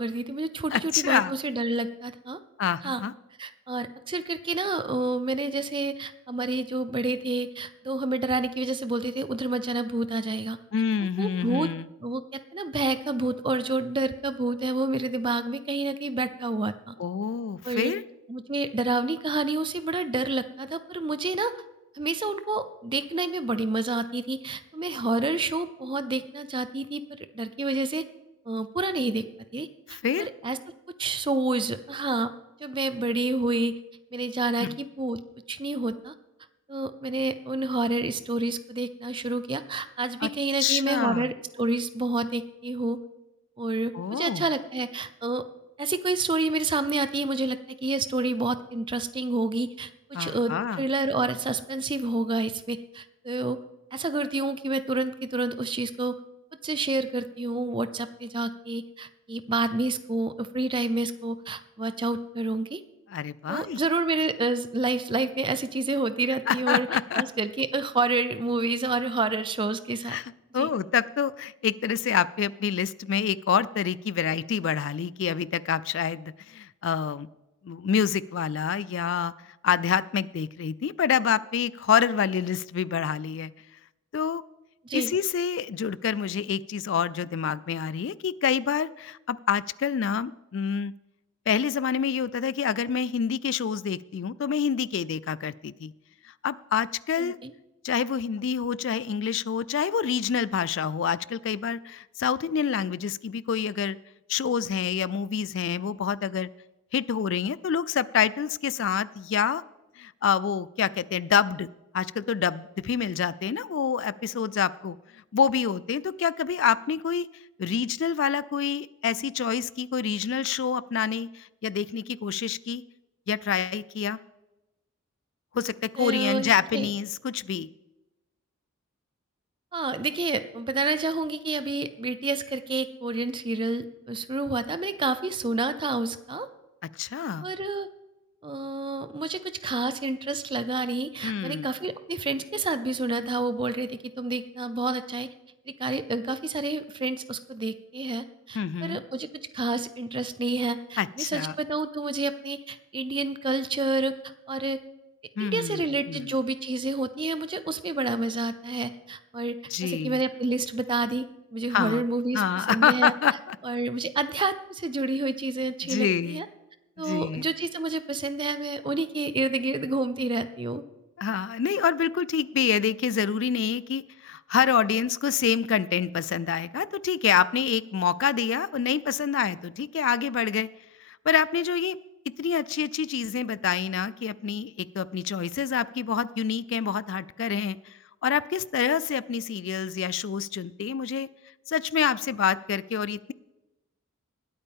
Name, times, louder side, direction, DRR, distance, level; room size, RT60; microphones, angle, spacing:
voice 1, 0.0-2.4 2.8-3.0 3.4-10.6 11.2-11.7 12.0-16.9 17.6-17.9 18.3-21.5 21.9-28.0 28.5-29.2 29.5-30.6 31.0-32.3 32.6-33.7 34.1-35.2 35.5-36.1 36.7-43.0 43.6-45.4 45.8-49.9 50.2-53.6 53.9-56.2 56.6-62.8 63.5-66.9 67.1-70.2 70.5-70.7 84.8-85.1 97.2-97.5 126.0-126.9 129.7-136.5 137.4-137.9 138.4-145.3 145.8-149.3 149.5-154.2 154.5-154.8 155.4-159.6 159.8-161.3 161.5-163.1 163.6-166.5 167.0-170.8, right 2 dB, 25° right, 13 dB, 0.5 m, -29 dB
voice 2, 0.7-1.3 2.6-3.1 10.7-11.9 17.0-18.0 29.9-30.3 34.6-34.7 40.2-40.3 40.6-41.3 43.9-44.5 50.1-50.8 63.1-63.8 66.5-67.2 70.1-77.3 77.6-79.3 79.6-83.5 84.1-84.4 84.9-90.9 91.5-95.9 96.4-97.4 97.8-104.0 104.3-106.5 106.9-109.6 110.0-115.0 115.3-117.3 117.6-122.8 123.3-124.2 125.5-127.7 136.9-137.5 141.2-141.7 148.5-149.0 151.0-151.5 155.4-156.3 159.7-160.2 161.7-162.0 162.3-163.6 165.8-166.4 167.0-167.5 171.2-180.7 181.0-182.0 182.4-191.3 191.7-193.3, left 7 dB, 60° left, 20 dB, 0.3 m, -27 dB
20.0 x 8.6 x 3.5 m, 0.99 s
head